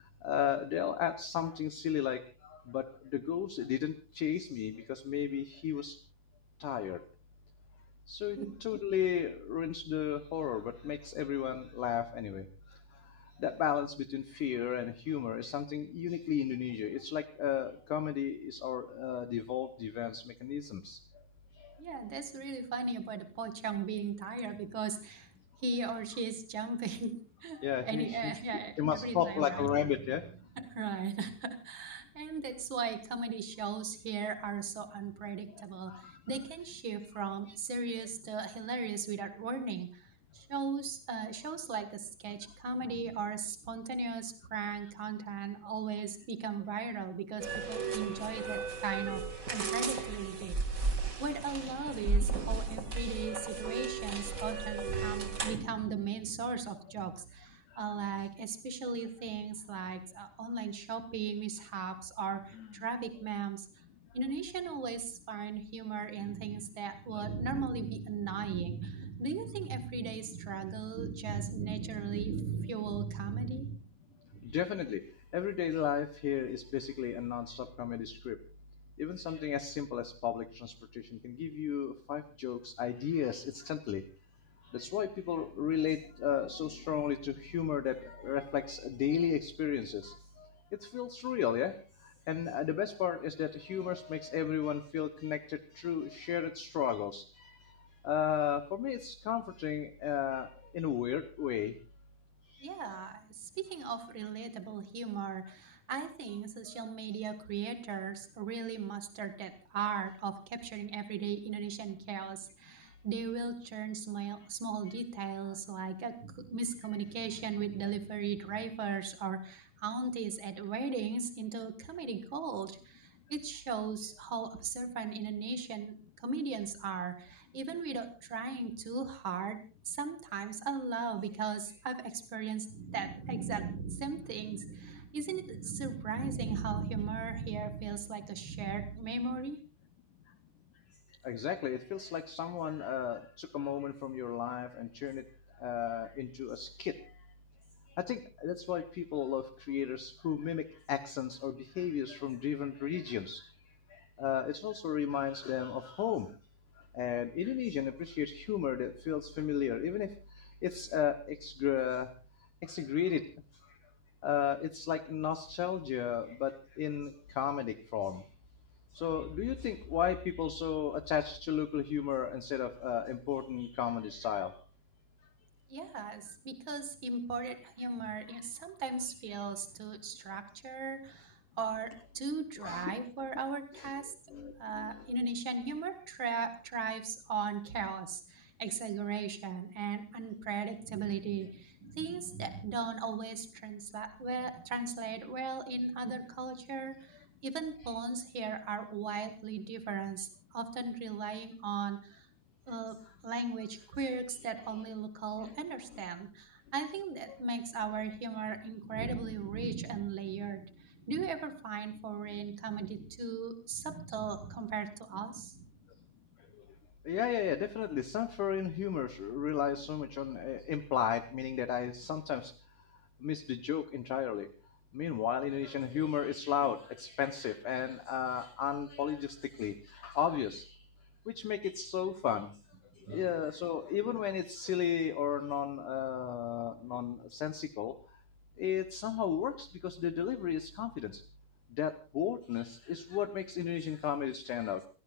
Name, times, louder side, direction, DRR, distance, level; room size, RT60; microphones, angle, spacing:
voice 1, 0.2-2.9 3.1-6.0 6.6-7.0 8.1-12.5 13.4-21.0 27.6-28.3 28.8-30.2 35.9-36.1 37.5-37.6 48.3-48.4 54.8-54.9 57.7-57.9 58.2-58.3 67.1-67.2 74.4-75.0 75.3-78.4 79.0-84.0 84.7-90.5 90.8-91.8 92.3-97.2 98.0-101.7 102.5-103.0 141.2-145.2 145.6-146.9 148.0-153.4 153.9-156.3 156.9-160.1 160.4-162.1 162.6-163.2 164.2-168.2 168.9-174.5 182.6-182.9 183.7-185.1 205.4-205.5 205.9-206.0 207.3-207.4 217.1-222.5 223.2-224.5 224.9-230.8 231.3-232.5 233.1-237.9 238.6-241.2 241.8-244.8, left 10 dB, 80° left, 10 dB, 1.8 m, -34 dB
voice 2, 21.8-25.3 25.6-29.7 30.6-40.1 40.3-49.2 49.5-50.6 51.2-63.6 64.1-73.8 74.3-74.5 102.6-129.6 129.8-139.6 175.7-184.1 184.6-202.3 202.7-203.0 203.2-215.6 233.1-233.2, right 5 dB, 80° right, 9 dB, 1.1 m, -37 dB
sound 1, 47.4-55.6, right 4 dB, 40° right, 1.2 m, -34 dB
Sigh, 62.3-63.0, left 8 dB, 55° left, 2.0 m, -53 dB
29.5 x 16.5 x 2.4 m, 0.33 s
omnidirectional pair, 5.0 m